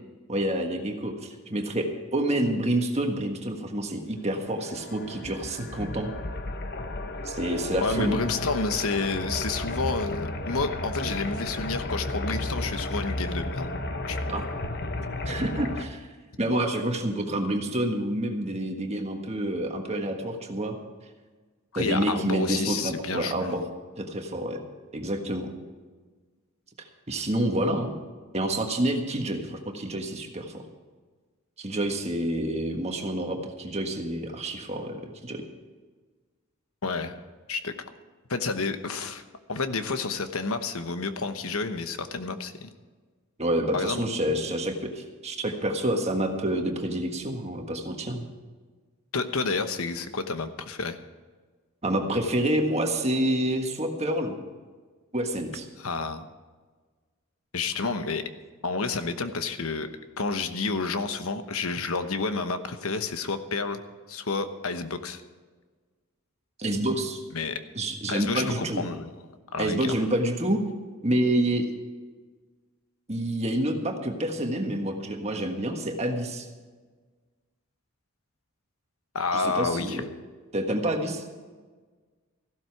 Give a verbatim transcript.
Ouais, il y a, il y a Gecko. Je mettrais Omen, Brimstone. Brimstone, franchement, c'est hyper fort. C'est smoke qui dure cinquante ans. C'est c'est la Ouais, mais folie. Brimstone, c'est c'est souvent. euh, Moi, en fait, j'ai des mauvais souvenirs. Quand je prends Brimstone, je fais souvent une game de merde. Je- Ah. Mais moi, à chaque fois que je tombe contre un Brimstone ou même des, des games un peu, un peu aléatoires, tu vois, t'as Après, il y des a mecs qui Arbor mettent des aussi, smokes c'est n'importe bien quoi. Ah, joué. bon, très très fort, ouais. Exactement. Et sinon, voilà, hein. Et en sentinelle, Killjoy. Franchement, Killjoy, c'est super fort. Killjoy, c'est. Mention honorable pour Killjoy, c'est archi fort, euh, Killjoy. Ouais, je suis d'accord. En fait, ça dé- pff, en fait, des fois, sur certaines maps, c'est vaut mieux prendre Killjoy, mais sur certaines maps, c'est. Ouais, bah, de toute Par façon, exemple, cha- cha- chaque, chaque perso a sa map euh, de prédilection, hein, on va pas se mentir. toi, toi d'ailleurs, c'est c'est quoi ta map préférée? Ma map préférée, moi, c'est soit Pearl ou Ascent. Ah, justement, mais en vrai, ça m'étonne parce que quand je dis aux gens souvent, je, je leur dis, ouais, ma map préférée, c'est soit Pearl, soit Icebox. Icebox, Mais j- j'aime Icebox, pas je peux du tout. comprendre à la Icebox, rigueur. j'aime pas du tout, mais il y a une autre map que personne n'aime, mais moi, que je- moi j'aime bien, c'est Abyss. Je sais pas Ah oui. si. t'a- T'aimes pas Abyss?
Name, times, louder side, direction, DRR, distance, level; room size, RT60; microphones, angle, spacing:
voice 1, 0.3-6.1 7.2-8.2 14.3-14.5 15.2-16.1 16.4-20.7 21.7-23.6 24.0-24.6 24.9-25.5 26.8-27.9 28.3-30.6 31.6-35.4 43.4-48.3 51.8-54.4 55.1-55.6 66.6-67.2 67.7-68.8 69.6-70.6 71.0-71.7 73.1-76.5 79.3-80.0 80.5-81.2, right 1 dB, 30° right, 4 dB, 1.6 m, -28 dB
sound 1, 4.3-15.8, left 2 dB, 45° left, 1.0 m, -33 dB
voice 2, 7.8-13.7 14.1-14.2 21.7-23.5 36.8-37.1 37.5-37.8 38.3-39.2 39.5-42.7 43.7-44.0 49.1-51.0 55.8-56.3 57.5-58.2 58.6-59.9 60.2-63.8 64.1-65.2 67.3-67.6 68.1-69.1 69.5-69.9 79.1-80.0, left 4 dB, 70° left, 9 dB, 1.1 m, -30 dB
15.0 x 12.5 x 4.8 m, 1.4 s
head